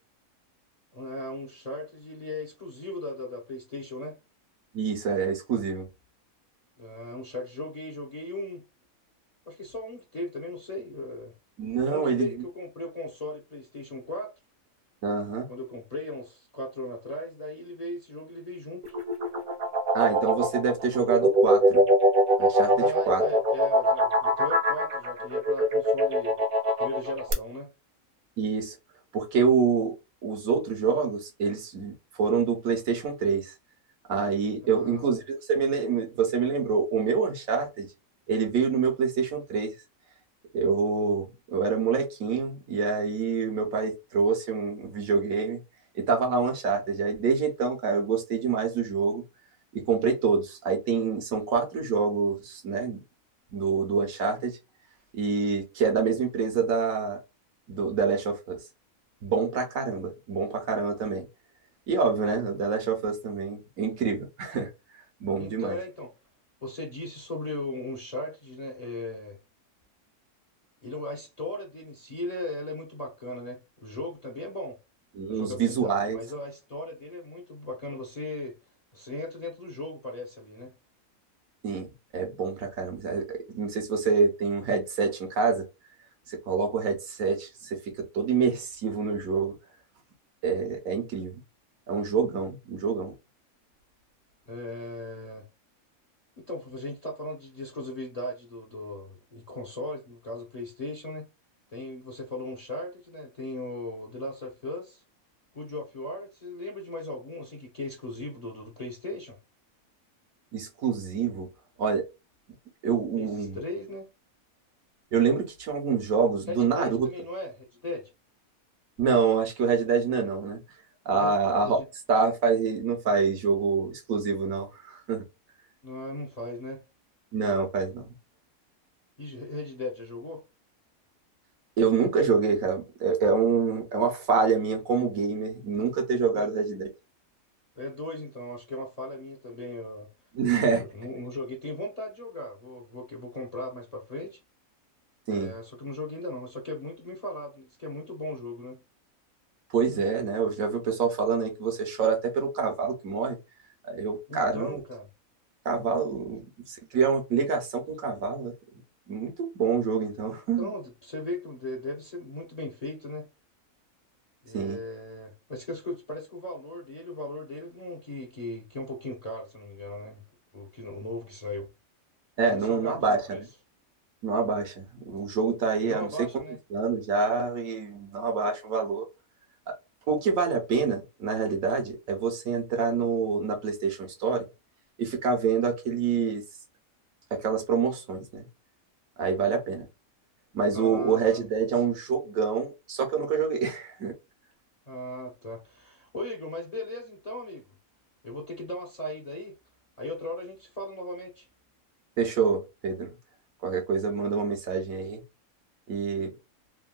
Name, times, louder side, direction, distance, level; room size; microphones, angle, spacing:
voice 1, 0.9-4.2 6.8-8.6 9.5-11.3 11.8-14.3 15.5-18.8 22.8-26.4 26.8-27.7 34.6-35.2 65.3-66.1 66.6-69.4 70.8-74.8 75.3-78.6 78.9-80.7 94.5-95.5 96.4-101.2 101.7-105.0 105.5-109.4 113.2-114.1 116.5-118.1 121.1-121.8 125.8-126.8 129.2-130.4 137.8-140.1 140.5-144.4 145.3-148.8 154.3-155.1 160.6-163.3 164.4-170.2 170.5-171.7 172.5-173.4 175.8-176.6 190.7-191.5 194.9-197.7 198.2-199.5 200.0-201.4, left 1 dB, 35° left, 0.6 m, -37 dB
voice 2, 4.7-5.9 11.6-12.3 15.0-15.5 19.9-21.8 22.4-23.2 28.4-28.7 29.1-29.9 30.2-33.5 34.1-37.9 38.3-39.7 40.5-45.6 45.9-49.2 49.7-53.0 53.5-54.5 55.1-57.2 57.7-58.6 59.2-61.3 61.9-64.7 65.2-65.8 75.2-76.2 81.6-81.9 82.1-85.6 86.3-87.8 88.1-89.5 90.4-91.4 91.9-93.1 110.5-111.5 111.8-112.0 112.8-113.6 115.1-117.1 119.0-120.6 121.1-121.8 122.1-125.2 127.3-128.1 131.8-136.9 140.3-140.8 145.3-145.5 149.7-153.4 153.8-154.8 155.6-156.4 156.7-158.5 159.1-160.7 164.5-164.8 172.4-173.2 174.2-176.1 176.7-179.1 180.1-184.4 185.0-186.4 187.4-188.5 189.2-189.9 190.5-194.1 202.2-203.1 203.6-205.2 205.9-206.3, right 5 dB, 70° right, 1.2 m, -26 dB
sound 1, 18.8-27.3, equal, 50° right, 0.7 m, -23 dB
3.5 x 2.2 x 2.3 m
omnidirectional pair, 1.5 m